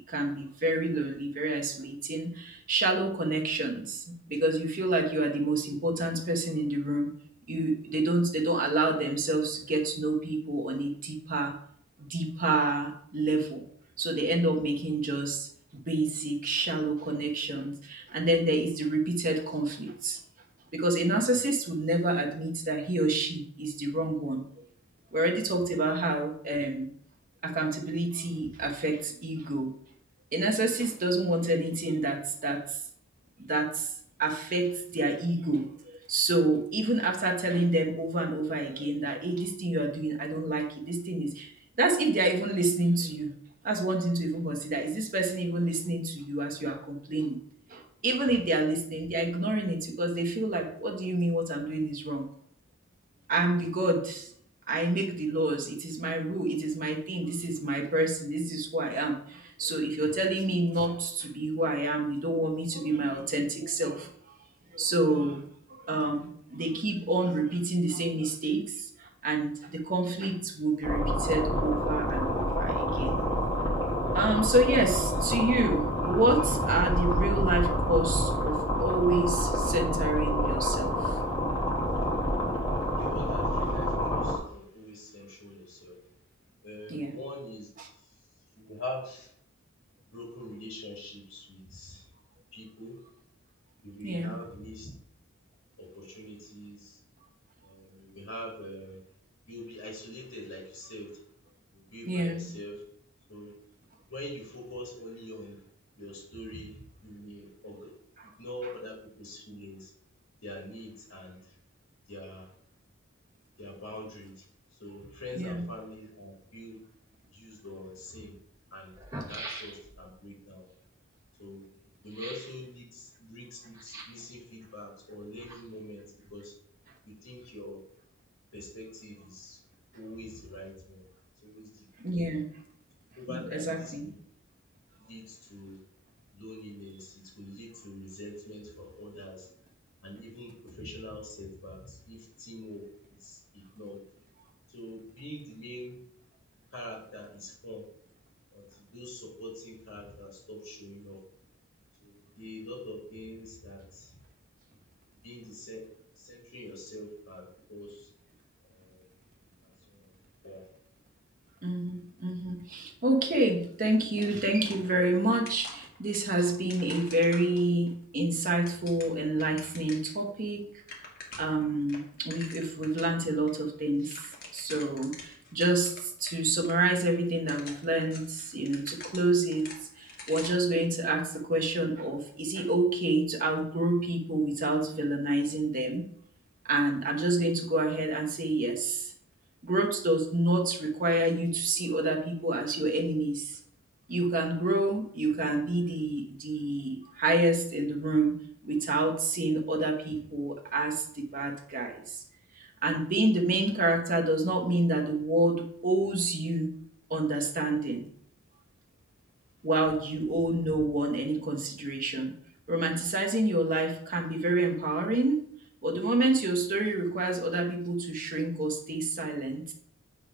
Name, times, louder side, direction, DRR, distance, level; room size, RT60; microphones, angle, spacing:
voice 1, 0.1-7.1 7.5-11.5 12.0-13.6 14.0-15.5 15.9-20.2 20.7-24.6 25.1-26.9 27.4-29.7 30.3-32.8 33.4-33.9 34.2-43.3 43.6-47.4 47.7-52.3 53.3-54.3 54.7-64.1 64.7-73.2 74.1-81.2 86.9-87.1 87.8-87.9 94.0-94.3 102.1-102.5 115.4-115.7 132.0-132.5 133.5-134.1 161.6-170.7 171.4-174.3 174.5-179.7 180.0-186.1 186.6-189.1 189.6-193.6 194.1-198.4 198.6-202.2 202.5-206.7 207.1-208.0 209.6-212.3 212.7-215.4 215.8-219.7, right 2 dB, 40° right, 1 dB, 1.0 m, -28 dB
Geothermal Hotpot, 70.8-84.4, equal, 20° left, 1.0 m, -28 dB
voice 2, 83.0-86.0 86.6-87.7 87.9-88.1 88.6-89.3 90.1-92.1 92.5-93.0 93.8-94.9 95.8-97.0 97.6-99.0 99.5-101.2 101.7-102.8 103.3-103.5 104.1-105.6 106.0-107.9 108.2-109.9 110.4-111.5 112.1-112.5 113.6-114.4 114.8-116.8 117.3-118.3 118.7-118.9 119.3-120.7 121.4-121.6 122.0-126.5 127.1-127.8 128.5-129.6 129.9-131.0 131.4-131.8 133.2-134.1 135.0-135.8 136.3-139.5 140.0-144.0 144.7-146.0 146.7-147.8 148.5-148.7 148.9-151.2 152.0-154.2 155.2-155.9 156.2-158.1 158.6-159.0 159.6-160.1 160.4-160.6, left 1 dB, 75° left, -1 dB, 2.0 m, -44 dB
sound 1, 117.6-117.7 118.5-118.6 118.9-120.1 122.1-122.6 123.7-124.3 125.1-125.9 126.2-126.3, right 2 dB, 15° right, 0.9 m, -42 dB
sound 2, 164.2-165.2 165.4-167.9 168.4-170.2 170.5-170.6 170.8-171.6 171.9-173.1 173.5-173.6 173.9-176.3 176.6-176.7 177.3-180.7, left 3 dB, 45° left, 1.2 m, -45 dB
7.0 x 3.4 x 5.0 m, 0.64 s
head